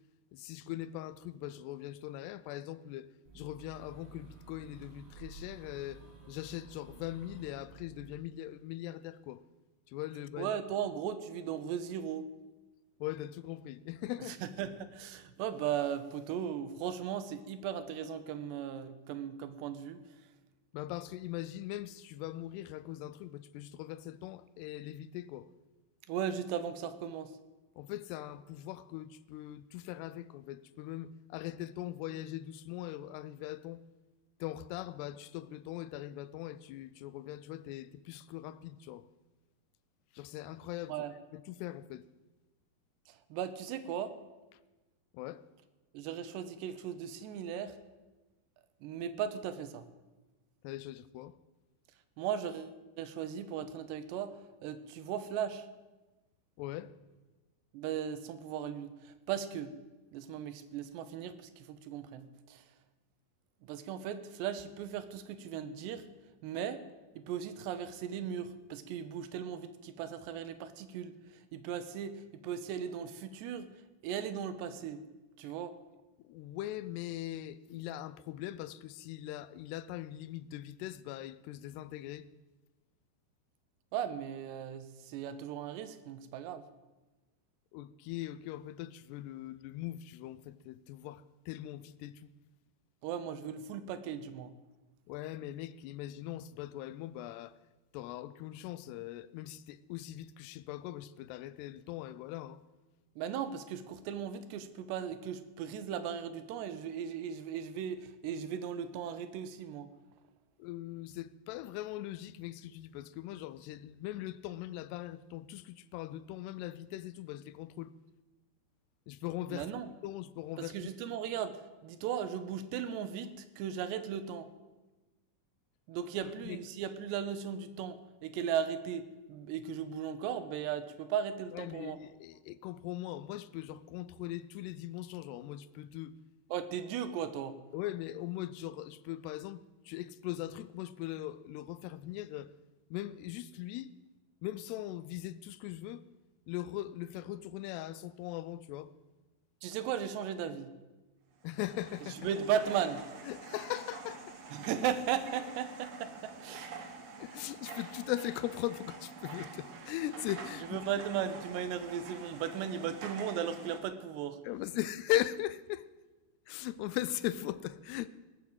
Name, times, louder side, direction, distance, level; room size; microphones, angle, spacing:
voice 1, 0.3-3.1 3.4-9.4 9.9-10.5 13.0-14.3 20.7-25.5 27.8-33.8 34.4-39.1 40.1-41.0 41.3-42.1 45.1-45.4 50.6-51.4 56.6-56.9 76.3-82.3 87.7-92.2 95.1-97.5 97.9-102.6 110.6-117.9 119.1-119.7 120.0-120.9 126.4-126.6 131.5-136.2 137.7-142.5 142.9-143.9 144.4-146.0 146.5-148.9 151.4-152.3 153.3-154.4 157.2-160.8 164.4-165.9 166.5-168.1, left 14 dB, 85° left, 2.6 m, -40 dB
sound 1, 3.2-8.1, right 4 dB, 20° right, 2.2 m, -53 dB
voice 2, 10.4-12.3 14.3-20.0 26.1-27.4 40.9-41.1 43.1-44.2 45.9-47.8 48.8-49.9 52.2-54.3 54.6-55.7 57.7-59.7 60.1-62.6 63.6-66.1 66.4-66.8 67.2-73.7 74.0-75.0 75.4-75.8 83.9-86.7 93.0-94.5 103.2-109.9 119.5-119.9 120.6-124.5 125.9-132.0 136.5-137.6 149.6-150.7 152.1-153.0 154.5-156.9 160.7-164.4, right 8 dB, 90° right, 3.1 m, -37 dB
sound 2, 151.4-163.8, right 4 dB, 70° right, 1.3 m, -47 dB
19.0 x 7.3 x 7.9 m
omnidirectional pair, 4.8 m